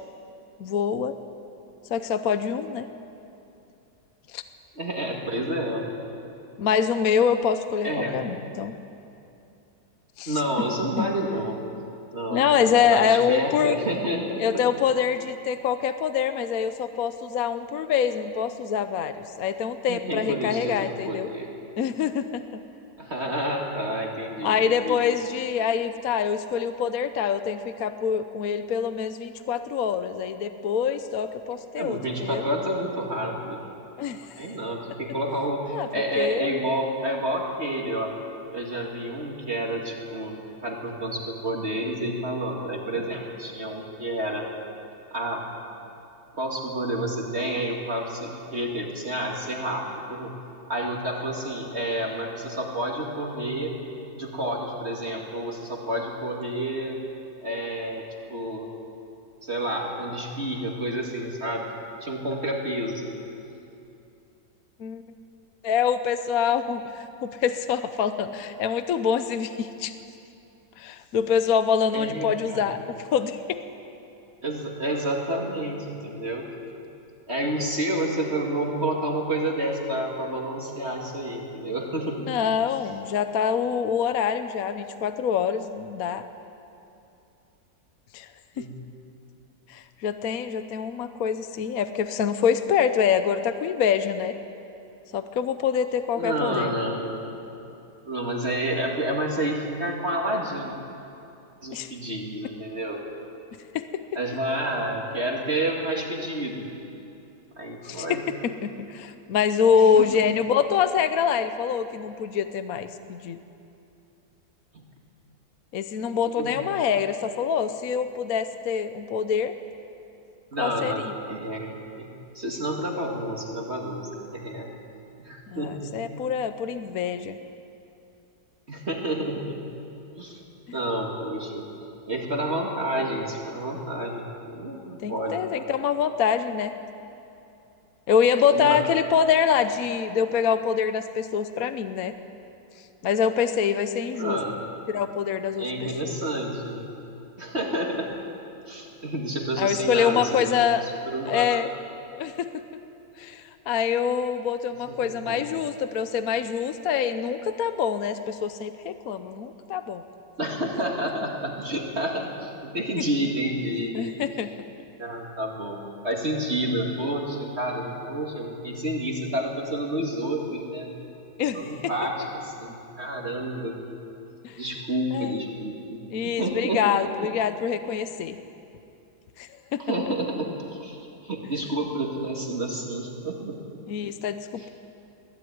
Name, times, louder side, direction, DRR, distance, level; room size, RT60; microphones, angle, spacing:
voice 1, 0.6-1.1 1.9-2.9 4.3-4.4 6.6-8.7 10.2-10.4 11.0-11.1 12.3-13.8 14.4-21.3 21.8-22.4 24.4-32.4 34.0-34.5 35.7-35.9 36.1-36.6 64.8-65.0 65.6-69.9 70.8-73.6 82.2-86.2 88.1-88.3 88.6-88.7 89.7-94.3 95.1-96.7 101.7-101.9 103.7-104.0 107.8-113.4 115.7-119.6 120.6-120.9 125.5-127.4 130.7-130.8 135.0-136.7 138.1-142.1 143.0-144.4 144.9-146.2 149.6-150.8 151.3-151.7 152.1-152.5 153.2-160.0 163.0-163.1 163.9-164.5 171.4-171.9 174.4-174.6 175.1-175.4 176.1-178.4 179.4-180.1 183.9-184.7, left 7 dB, 60° left, 10 dB, 1.2 m, -25 dB
voice 2, 4.8-5.9 7.8-8.2 10.3-11.6 12.1-14.4 19.9-21.5 23.0-25.1 31.7-33.6 34.4-38.1 38.5-44.4 45.1-45.4 46.4-49.8 50.1-50.3 50.7-53.7 54.1-57.0 57.4-58.0 58.3-58.7 59.4-61.7 62.0-63.1 71.9-72.9 74.4-76.5 77.3-82.2 88.6-88.7 96.2-97.4 98.1-100.7 101.6-103.0 104.2-106.7 107.6-108.2 110.0-110.1 114.7-114.8 116.2-116.6 120.5-121.0 121.3-124.7 125.2-125.9 128.7-129.6 130.2-130.4 130.7-131.7 132.1-135.6 138.5-138.8 144.1-144.6 145.6-146.9 147.4-148.1 148.7-151.6 154.9-155.5 160.4-164.1 165.0-170.9 171.5-173.8 174.6-176.8 179.8-181.0 181.2-183.6 184.6-184.7, right 1 dB, 35° right, -1 dB, 2.4 m, -29 dB
22.5 x 16.0 x 9.4 m, 2.7 s
omnidirectional pair, 1.9 m